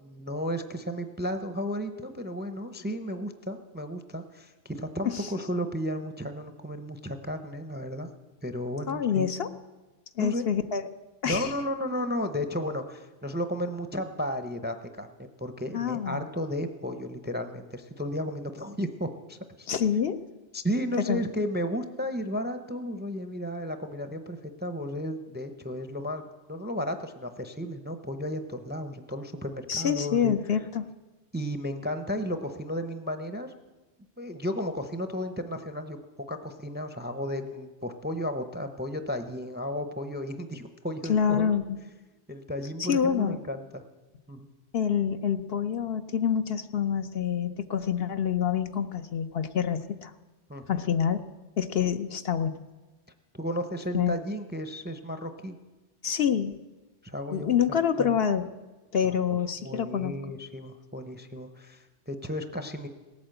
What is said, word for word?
No es que sea mi plato favorito, pero bueno, sí, me gusta, me gusta. Quizás tampoco suelo pillar mucha, no comer mucha carne, la verdad, pero bueno, Ah, ¿y sí. eso? No Es sé. vegetariano. No, no, no, no, no, no. De hecho, bueno, no suelo comer mucha variedad de carne, porque me Ah, harto de pollo, literalmente. Estoy todo el día comiendo pollo, ¿sabes? sí, Sí, no sé, es pero que me gusta y es barato. Pues oye, mira, la combinación perfecta, pues es, de hecho, es lo más, no solo barato, sino accesible, ¿no? Pollo hay en todos lados, en todos los sí, sí, supermercados. eh, es cierto. Y me encanta y lo cocino de mil maneras. Eh, Yo como cocino todo internacional, yo poca cocina, o sea, hago de pues, pollo, hago ta- pollo tallín, hago pollo indio, pollo de todo. Claro. El tallín, por Sí, ejemplo, me bueno, encanta. Mm. el, el pollo tiene muchas formas de, de cocinarlo y va bien con casi cualquier receta. Al Ujú. final, es que está bueno. ¿Tú conoces el Eh, tallín, que es, es marroquí? Sí, O sea, algo lleva mucho nunca lo he tiempo. probado, Ah, pues pero sí que lo conozco. buenísimo, buenísimo. De hecho, es casi mi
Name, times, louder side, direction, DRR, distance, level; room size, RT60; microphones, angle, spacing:
voice 1, 0.0-8.1 8.4-9.3 10.2-10.4 11.2-19.7 20.5-30.3 31.3-33.5 34.2-36.0 36.3-41.5 42.3-43.8 44.3-44.5 50.5-50.8 53.3-55.6 57.0-57.6 58.0-58.2 59.0-59.2 59.6-62.9, equal, 10° right, 9 dB, 0.6 m, -33 dB
voice 2, 8.9-9.5 10.2-10.8 11.2-11.5 15.7-16.2 19.7-20.2 21.1-21.2 29.7-30.9 41.1-41.8 42.8-43.4 44.7-50.1 50.7-51.3 51.6-52.5 53.9-54.2 56.0-56.5 57.3-58.5 58.9-60.2, left 8 dB, 60° left, 9 dB, 0.8 m, -27 dB
17.5 x 8.7 x 7.9 m, 1.2 s
omnidirectional pair, 1.2 m